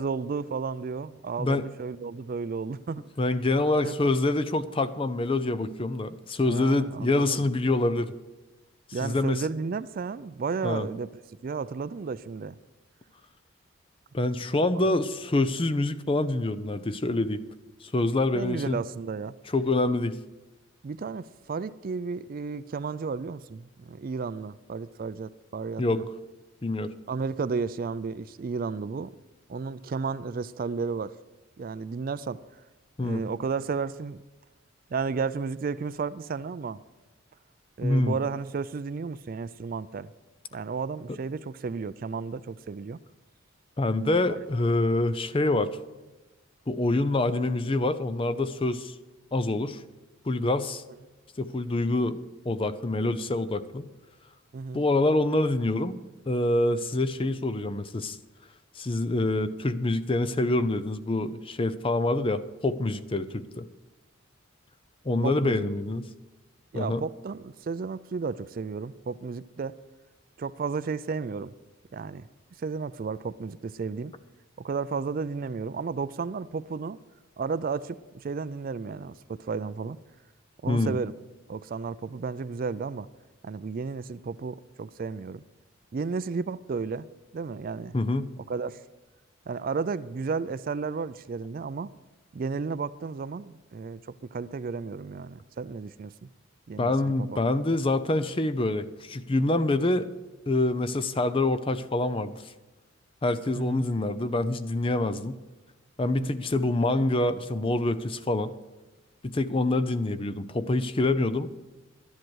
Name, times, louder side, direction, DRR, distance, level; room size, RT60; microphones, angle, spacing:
voice 1, 0.0-3.0 3.7-3.9 6.4-7.4 8.9-11.1 11.4-12.5 18.3-19.3 20.8-26.1 27.1-29.1 29.5-31.2 31.6-32.4 33.0-34.2 34.9-36.8 37.8-40.1 40.5-43.0 44.3-44.4 54.5-54.8 65.2-65.6 66.7-69.8 70.4-71.5 71.9-72.3 72.6-74.1 74.6-77.0 77.4-80.0 80.6-81.1 81.5-83.1 83.4-85.4 85.9-87.1 87.3-87.9 88.5-88.8 89.5-91.9 92.3-96.3 96.7-97.4 103.5-103.9 106.0-106.4, right 5 dB, 45° right, 16 dB, 0.3 m, -33 dB
voice 2, 3.2-8.1 8.9-9.4 10.6-10.9 14.1-17.4 17.8-18.8 19.5-20.2 25.8-26.1 26.6-26.9 33.0-33.2 37.8-38.1 43.8-45.7 46.7-48.9 49.3-49.8 50.2-50.8 51.4-52.2 52.4-53.9 54.7-56.0 56.3-58.2 58.8-63.7 65.0-66.1 66.7-67.0 80.7-81.0 87.9-88.3 96.8-100.1 100.5-102.5 103.2-105.4 106.0-108.5 109.2-111.5, left 2 dB, 25° left, 13 dB, 0.5 m, -26 dB
12.0 x 10.5 x 6.3 m, 1.2 s
head